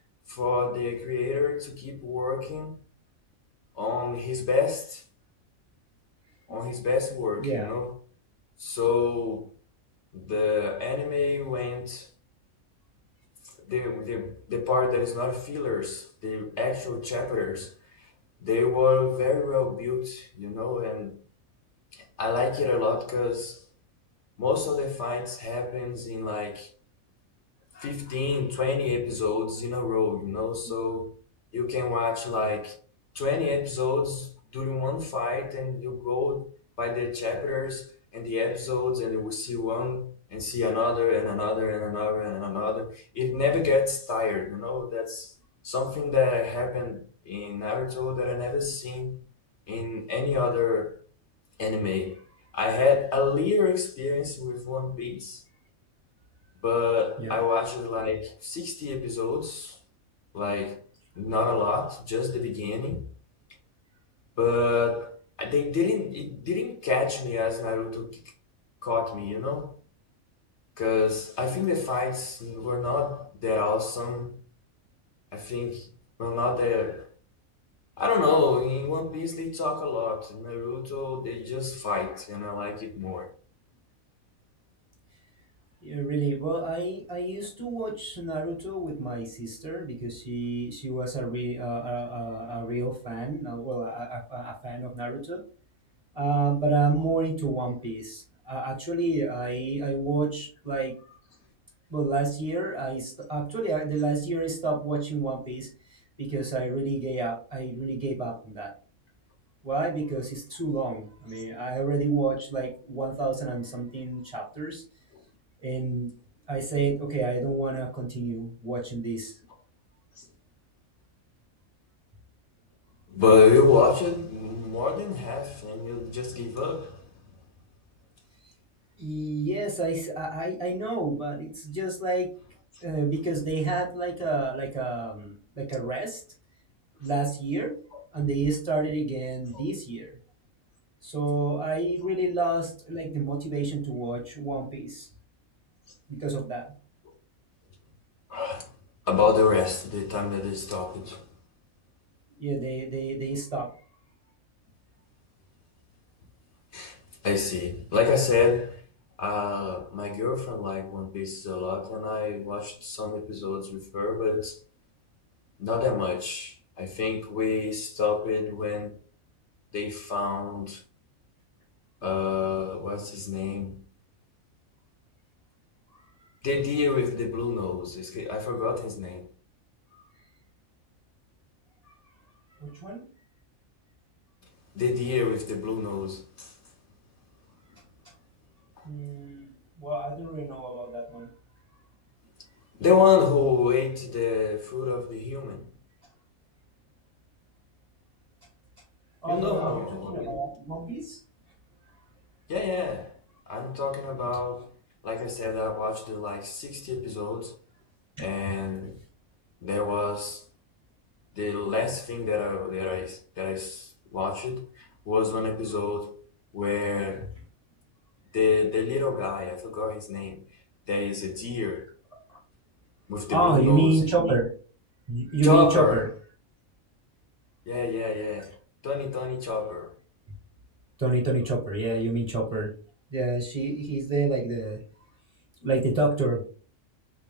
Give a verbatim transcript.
for the creator to keep working on his best, on his best work, yeah. you know? So the anime went, the, the, the part that is not fillers, the actual chapters, they were very well built, you know, and I like it a lot because most of the fights happens in like fifteen, twenty episodes in a row, you know, so you can watch like twenty episodes during one fight and you go by the chapters and the episodes and you will see one and see another and another and another and another. It never gets tired, you know, that's something that happened in Naruto that I never seen in any other anime. I had a little experience with One Piece, but yeah. I watched like sixty episodes, like not a lot, just the beginning. But they didn't, it didn't catch me as Naruto caught me, you know? Because I think the fights were not that awesome. I think, well, not that, I don't know, in One Piece they talk a lot. In Naruto, they just fight, and I like it more. Yeah, really. Well, I, I used to watch Naruto with my sister because she she was a real uh, a, a, a real fan. uh, Well, a, a, a fan of Naruto. Um, but I'm more into One Piece. Uh, actually, I I watched like well last year. I st- actually uh, the last year I stopped watching One Piece because I really gave up. I really gave up on that. Why? Because it's too long. I mean, I already watched like one thousand and something chapters, and I said, okay, I don't want to continue watching this. But you watched it more than half and you just give up. Yes, I, s- I, I- I know, but it's just like uh, because they had like a like a um, like a rest last year, and they started again this year. So I really lost like the motivation to watch One Piece because of that. About the rest, the time that they stopped. Yeah, they they they stopped. I see. Like I said, uh, my girlfriend liked One Piece a lot, and I watched some episodes with her, but not that much. I think we stopped it when they found uh, what's his name? The deer with the blue nose. Esca- I forgot his name. Which one? The deer with the blue nose. Mm, well, I don't really know about that one. The one who ate the fruit of the human. Oh You know no, you're talking how? about One Piece? Yeah, yeah. I'm talking about, like I said, I watched the like sixty episodes, and there was the last thing that I that I that I s- watched was one episode where the the little guy, I forgot his name, there is a deer with the Oh, blue you mean nose. Chopper? You you mean Chopper. Chopper? Yeah, yeah, yeah. Tony Tony Chopper. Tony Tony Chopper. Yeah, you mean Chopper? Yeah, she he's the like the like the doctor.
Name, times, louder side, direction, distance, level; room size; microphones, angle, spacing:
voice 1, 0.3-2.8 3.8-5.0 6.5-7.9 8.6-9.5 10.1-12.1 13.7-18.1 18.4-21.1 21.9-23.6 24.4-26.7 27.7-31.1 31.5-32.8 33.1-36.5 36.8-45.3 45.6-49.1 49.7-50.9 51.6-52.2 52.5-55.4 56.6-59.8 60.3-60.8 61.2-63.0 64.4-68.2 68.8-69.7 70.8-74.4 75.3-75.9 76.2-77.1 78.0-83.3 120.2-120.3 123.1-127.0 137.9-138.0 139.5-139.6 148.3-148.7 149.1-151.2 156.7-158.8 159.2-164.6 165.6-169.0 169.7-170.8 172.0-173.8 176.4-179.3 184.7-186.5 188.8-188.9 192.8-195.7 199.3-200.4 202.5-203.1 203.5-204.7 205.0-207.5 208.2-209.0 209.6-210.4 211.3-216.1 216.5-217.3 218.3-220.4 220.9-221.9 223.1-224.3 225.4-226.0 227.7-228.5 228.8-229.9, left 5 dB, 60° left, 0.9 m, -27 dB
voice 2, 7.4-7.7 57.2-57.4 71.5-71.6 85.8-95.4 96.1-100.9 101.9-105.7 106.2-108.7 109.6-114.8 115.6-116.1 116.5-119.4 129.0-132.3 132.8-136.2 137.0-137.7 138.1-140.1 141.0-145.1 146.1-146.7 152.4-153.7 179.9-180.0 182.6-183.1 188.8-189.5 189.8-191.3 199.2-201.2 208.2-208.3 222.3-222.4 223.3-224.5 225.1-226.1 231.0-232.7 233.1-234.8 235.6-236.4, right 3 dB, 30° right, 1.1 m, -29 dB
3.2 x 2.9 x 3.6 m
omnidirectional pair, 1.4 m